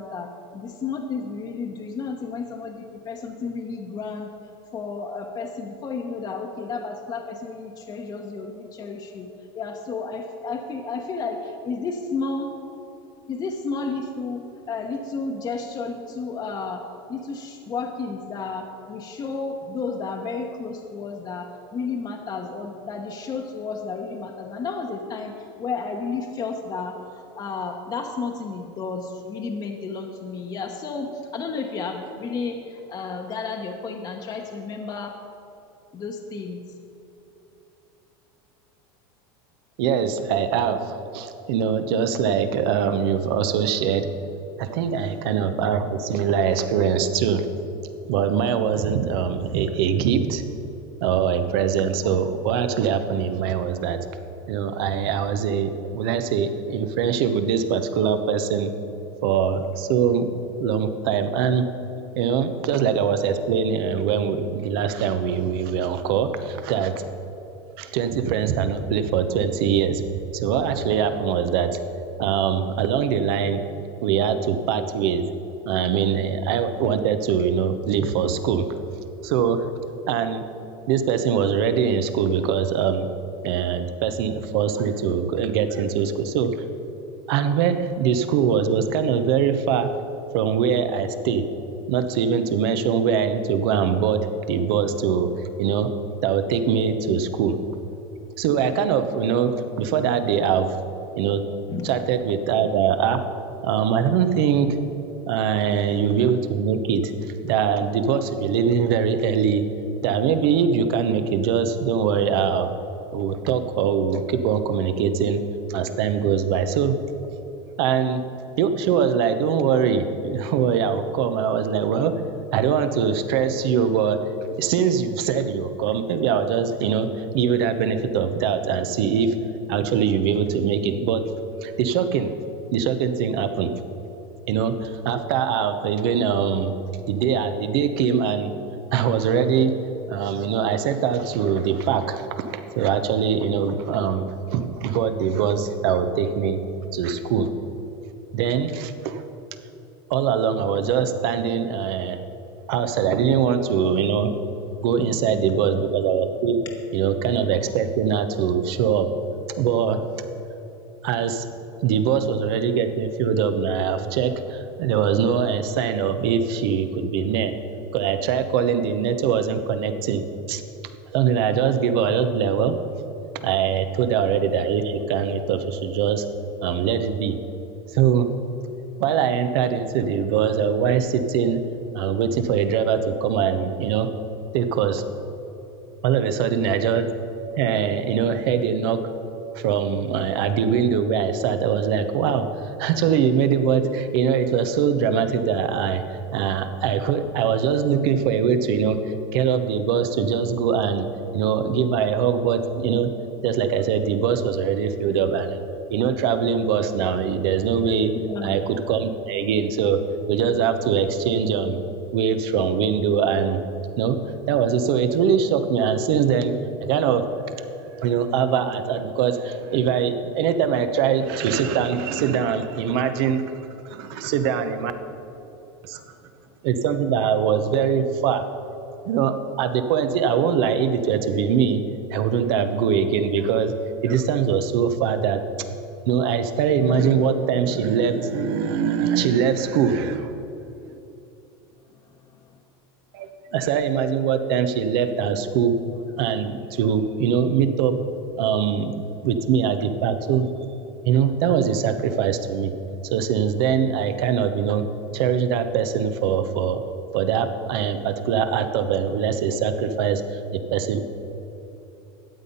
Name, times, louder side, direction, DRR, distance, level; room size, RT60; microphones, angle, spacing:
voice 1, 0.0-4.3 4.7-9.3 9.5-12.5 13.3-35.2 35.9-36.6 101.7-101.9 155.0-155.5 208.1-208.6 242.1-242.2, left 4 dB, 30° left, 2 dB, 1.0 m, -32 dB
voice 2, 39.8-44.1 44.6-47.4 48.1-50.4 51.0-54.0 54.5-58.7 59.2-60.3 60.6-61.7 62.2-67.0 67.8-70.0 70.3-71.8 72.2-73.6 74.0-75.2 75.6-78.6 79.2-79.6 80.1-80.4 80.9-83.1 83.4-86.5 87.3-89.9 90.3-91.4 91.9-95.3 95.6-95.9 96.2-97.5 98.4-100.7 101.2-101.4 101.8-103.2 103.6-104.7 105.3-109.7 110.0-112.7 113.1-115.4 115.7-117.0 117.8-118.2 118.6-122.1 122.5-124.2 124.6-129.4 129.7-131.3 131.6-132.3 132.7-133.7 134.5-136.7 137.1-138.5 138.9-139.8 140.1-144.2 144.5-146.6 146.9-147.5 148.3-149.2 150.1-152.2 152.7-154.3 154.8-156.6 156.9-159.1 159.6-160.0 161.0-161.5 161.8-167.5 167.9-170.6 171.1-172.8 173.4-176.2 176.6-177.4 177.9-178.3 179.0-181.6 181.9-184.1 184.5-185.0 186.0-187.1 187.6-189.0 189.5-192.5 192.8-199.0 199.3-201.1 201.3-203.1 203.4-205.6 205.9-208.1 208.4-210.0 210.3-211.8 212.1-213.6 214.0-214.2 214.5-216.5 216.8-217.6 218.0-223.4 223.8-224.9 225.8-226.0 226.6-228.5 229.0-231.8 232.1-233.7 234.0-235.4 236.1-240.3 243.1-245.8 246.2-248.0 248.4-248.9 249.2-250.5 251.0-252.7 253.1-254.8 255.1-256.8 257.1-261.1, right 7 dB, 70° right, 10 dB, 0.9 m, -22 dB
13.0 x 8.5 x 5.4 m, 3.0 s
supercardioid pair, 110°, 13 cm